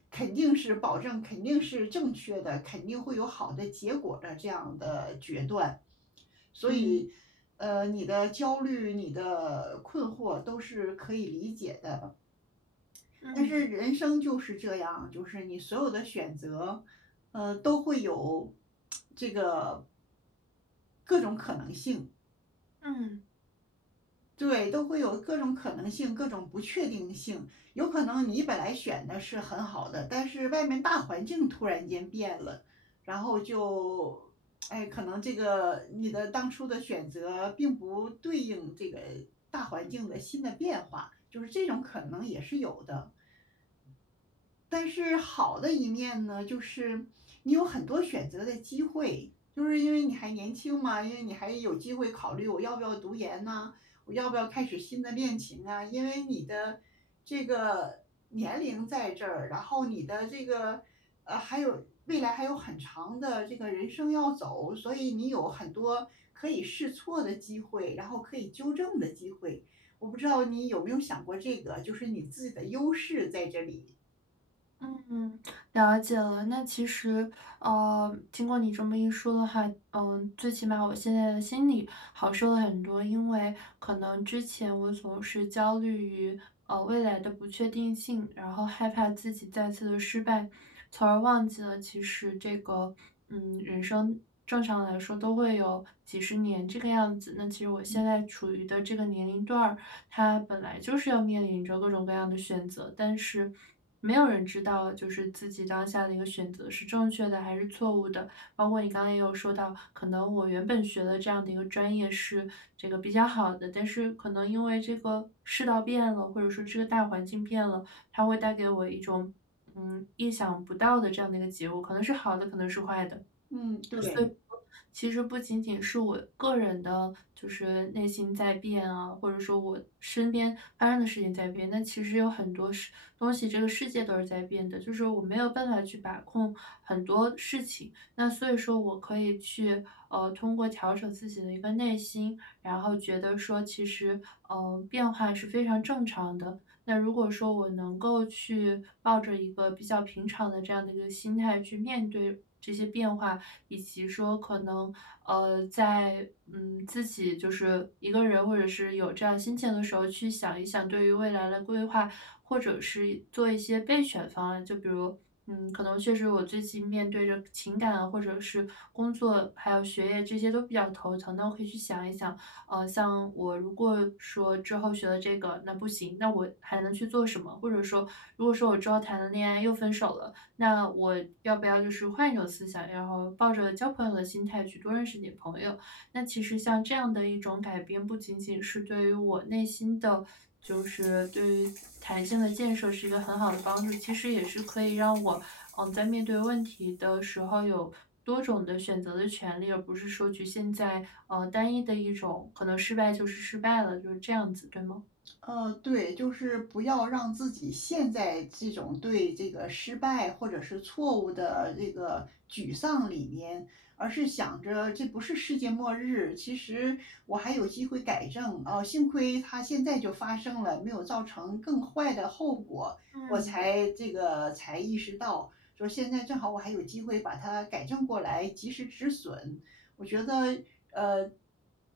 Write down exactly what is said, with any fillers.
肯定是保证肯定是正确的，肯定会有好的结果的这样的决断。所以呃你的焦虑你的困惑都是可以理解的。但是人生就是这样，就是你所有的选择呃都会有这个各种可能性。嗯，对，都会有各种可能性，各种不确定性。有可能你本来选的是很好的，但是外面大环境突然间变了，然后就哎可能这个你的当初的选择并不对应这个大环境的新的变化，就是这种可能也是有的。但是好的一面呢，就是你有很多选择的机会，就是因为你还年轻嘛，因为你还有机会考虑我要不要读研呢，我要不要开始新的恋情啊，因为你的这个年龄在这儿，然后你的这个呃还有未来还有很长的这个人生要走，所以你有很多可以试错的机会，然后可以纠正的机会。我不知道你有没有想过这个，就是你自己的优势在这里。嗯，了解了。那其实，呃，经过你这么一说的话，嗯，最起码我现在的心里好受了很多，因为可能之前我总是焦虑于呃未来的不确定性，然后害怕自己再次的失败，从而忘记了其实这个嗯人生正常来说都会有几十年这个样子。那其实我现在处于的这个年龄段儿，它本来就是要面临着各种各样的选择，但是没有人知道就是自己当下的一个选择是正确的还是错误的。包括你刚刚也有说到，可能我原本学的这样的一个专业是这个比较好的，但是可能因为这个世道变了，或者说这个大环境变了，它会带给我一种嗯意想不到的这样的一个结果，可能是好的，可能是坏的。嗯，所以对。其实不仅仅是我个人的，就是内心在变啊，或者说我身边发生的事情在变，那其实有很多事东西，这个世界都是在变的，就是我没有办法去把控很多事情。那所以说我可以去呃通过调整自己的一个内心，然后觉得说其实呃变化是非常正常的。那如果说我能够去抱着一个比较平常的这样的一个心态去面对这些变化，以及说可能呃在嗯自己就是一个人或者是有这样心情的时候，去想一想对于未来的规划，或者是做一些备选方案。就比如嗯可能确实我最近面对着情感啊，或者是工作还有学业这些都比较头疼，那我可以去想一想，呃像我如果说之后学了这个那不行，那我还能去做什么？或者说如果说我之后谈了恋爱又分手了，那我要不要就是换一种思想，然后抱着交朋友的心态去多认识点朋友。那其实像这样的一种改变，不仅仅是对于我内心的就是对于弹性的建设是一个很好的帮助，其实也是可以让我嗯在面对问题的时候有多种的选择的权利，而不是说局限在呃单一的一种，可能失败就是失败了，就是这样子，对吗？呃，对，就是不要让自己陷在这种对这个失败或者是错误的这个沮丧里面，而是想着这不是世界末日，其实我还有机会改正哦，幸亏它现在就发生了，没有造成更坏的后果，我嗯才这个才意识到，说现在正好我还有机会把它改正过来，及时止损。我觉得呃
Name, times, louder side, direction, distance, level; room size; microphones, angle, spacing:
voice 1, 0.1-5.8 6.5-7.1 7.6-12.1 13.3-17.0 17.3-18.5 19.2-19.8 21.1-22.1 24.4-32.6 33.1-34.3 34.7-39.2 39.5-43.1 44.7-49.3 49.6-53.7 54.1-56.8 57.3-58.0 58.3-60.8 61.3-66.1 66.3-69.6 70.0-73.8 97.9-98.0 123.5-124.3 205.4-222.9 223.3-225.5 225.8-230.6 230.9-231.3, equal, 5° right, 1.0 m, -33 dB
voice 2, 6.7-7.0 13.2-13.5 22.8-23.2 74.8-94.2 94.5-95.8 96.1-103.7 104.0-119.3 119.7-123.2 124.0-124.2 124.7-127.1 127.4-146.5 146.9-148.8 149.0-152.3 152.7-165.1 165.5-190.4 190.7-191.7 192.0-205.0 223.1-223.5, equal, 50° right, 1.8 m, -30 dB
sound 1, 190.6-197.6, right 1 dB, 70° right, 2.7 m, -49 dB
5.9 x 2.4 x 2.5 m
head